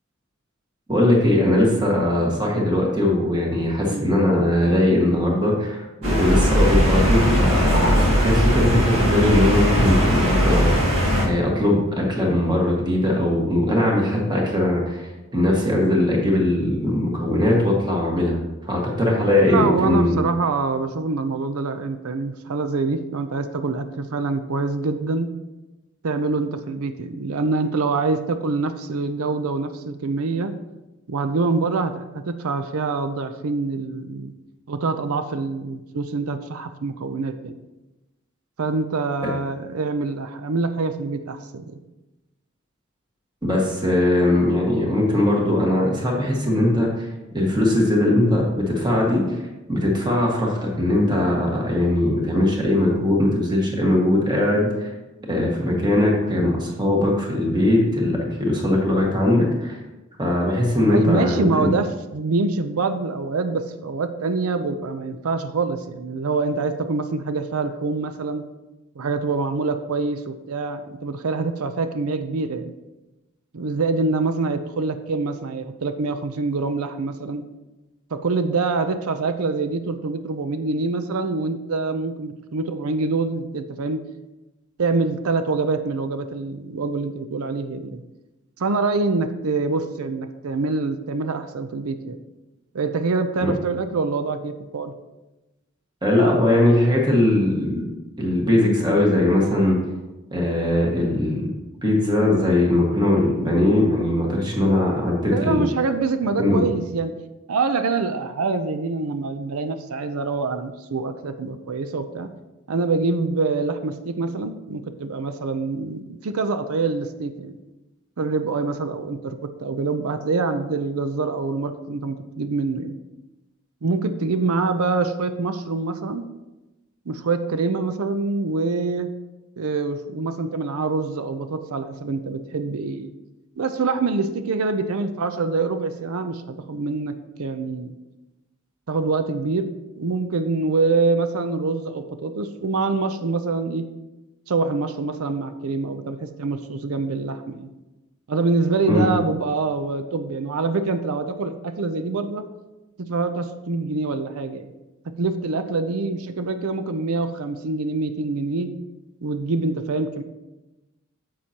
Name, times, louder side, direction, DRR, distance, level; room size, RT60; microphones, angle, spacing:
voice 1, 0.9-18.4 18.7-20.1 43.4-47.1 47.3-49.2 49.7-54.9 55.3-59.8 60.2-61.7 93.4-93.5 96.0-97.8 98.2-99.8 100.3-101.5 101.8-105.6 106.4-106.6 148.9-149.1, left 1 dB, 20° right, -1 dB, 1.6 m, -20 dB
sound 1, 6.0-11.3, equal, 70° right, 2.1 m, -19 dB
voice 2, 19.5-25.3 26.0-30.5 31.1-34.3 34.7-37.6 38.6-41.8 60.9-68.5 69.0-72.7 73.5-77.5 78.1-84.1 84.8-88.0 88.6-92.2 92.7-94.9 105.3-107.1 107.5-112.3 112.7-117.6 118.2-123.0 123.8-126.3 127.1-129.1 129.6-133.1 133.6-137.9 138.9-139.7 140.0-143.9 144.5-147.7 148.3-152.5 153.0-154.6 155.2-158.7 159.2-160.2, right 3 dB, 90° right, 9 dB, 0.6 m, -25 dB
9.6 x 7.6 x 2.9 m, 1.0 s
head